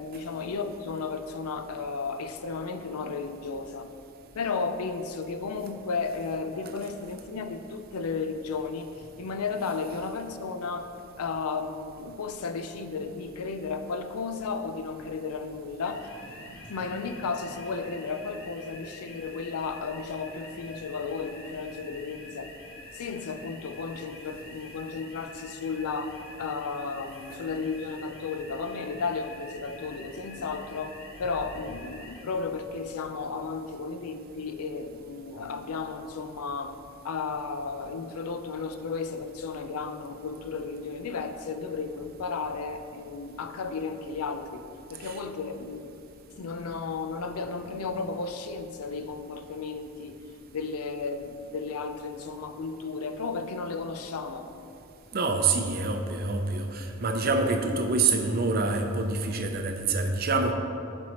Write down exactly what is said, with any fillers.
Diciamo, io sono una persona eh, estremamente non religiosa, però penso che comunque eh, debbano essere insegnate tutte le religioni in maniera tale che una persona eh, possa decidere di credere a qualcosa o di non credere a nulla, ma in ogni caso se vuole credere a qualcosa di scegliere quella eh, diciamo, più affine ai suoi valori, più affine alle sue credenze, senza appunto concentra concentrarsi sulla, uh, sulla religione cattolica. Va bene, in Italia è un paese cattolico senz'altro, però mh, proprio perché siamo avanti con i tempi e mh, abbiamo insomma uh, introdotto nel nostro paese persone che hanno culture e religioni diverse, dovremmo imparare mh, a capire anche gli altri, perché a volte mh, non, non, abbiamo, non prendiamo proprio coscienza dei comportamenti delle, delle altre insomma, culture, proprio perché non le conosciamo. No, sì, è ovvio, è ovvio, ma diciamo che tutto questo in un'ora è un po' difficile da realizzare. Diciamo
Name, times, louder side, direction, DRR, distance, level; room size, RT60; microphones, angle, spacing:
voice 1, 0.0-3.9 4.3-10.9 11.2-16.1 16.7-22.5 22.9-26.1 26.4-36.8 37.0-46.0 46.4-50.2 50.5-54.5, left 4 dB, 90° left, 8 dB, 0.5 m, -34 dB
sound 1, 15.8-32.2, left 2 dB, 55° left, 0.9 m, -47 dB
voice 2, 55.1-60.5, right 3 dB, 45° right, 5 dB, 0.5 m, -26 dB
11.5 x 4.5 x 3.0 m, 2.6 s
head